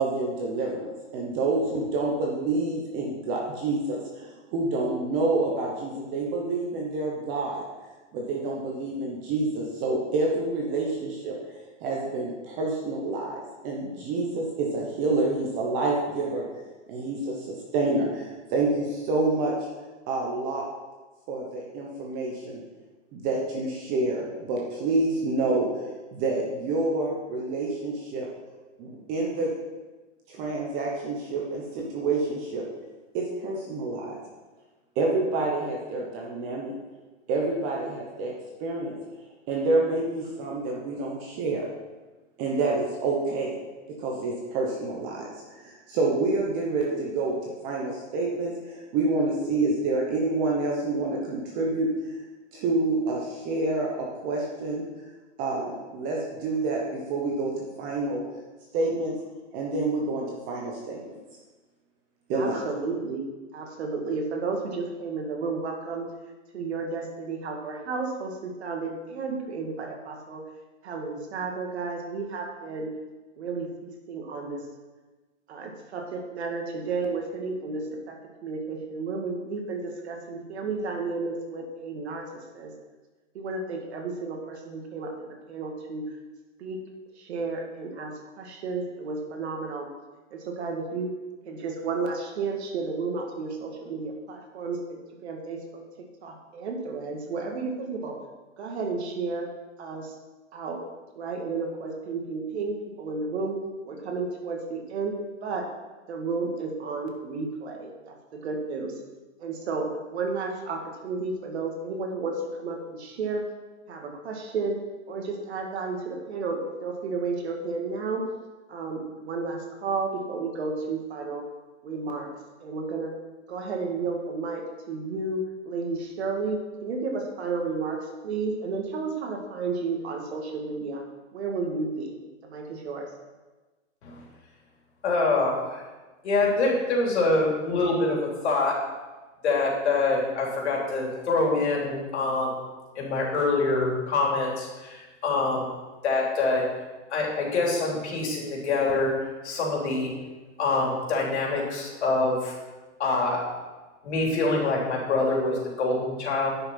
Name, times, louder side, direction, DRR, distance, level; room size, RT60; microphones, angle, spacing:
voice 1, 0.0-7.6 8.1-16.5 16.9-19.7 20.1-20.6 21.3-22.6 23.1-28.3 28.8-29.5 30.3-32.6 33.1-34.2 35.0-36.7 37.3-38.3 38.6-39.0 39.5-41.6 42.4-43.5 44.0-52.2 52.5-54.9 55.4-58.2 58.7-59.2 59.5-61.2 62.3-62.6, right 2 dB, 20° right, -1 dB, 0.9 m, -28 dB
voice 2, 62.3-63.3 63.5-66.1 66.5-70.4 70.8-72.9 73.4-74.6 75.5-78.2 78.4-82.7 83.3-86.2 86.6-86.8 87.2-89.9 90.3-91.1 91.5-95.8 96.2-98.2 98.6-99.5 99.8-100.1 100.5-100.8 101.2-103.6 103.9-105.2 105.4-105.7 106.1-108.9 109.4-113.5 113.9-114.8 115.1-118.2 118.7-121.4 121.8-122.3 122.6-123.1 123.5-131.0 131.3-132.2 132.4-133.1, right 4 dB, 55° right, 2 dB, 2.1 m, -32 dB
voice 3, 135.0-135.8 136.2-138.7 139.4-142.6 143.0-145.7 146.0-146.7 147.1-149.1 149.4-150.1 150.6-152.6 153.0-153.4 154.0-156.5, left 3 dB, 60° left, -2 dB, 3.5 m, -25 dB
10.5 x 6.4 x 5.6 m, 1.2 s
hypercardioid pair, 165°, 38 cm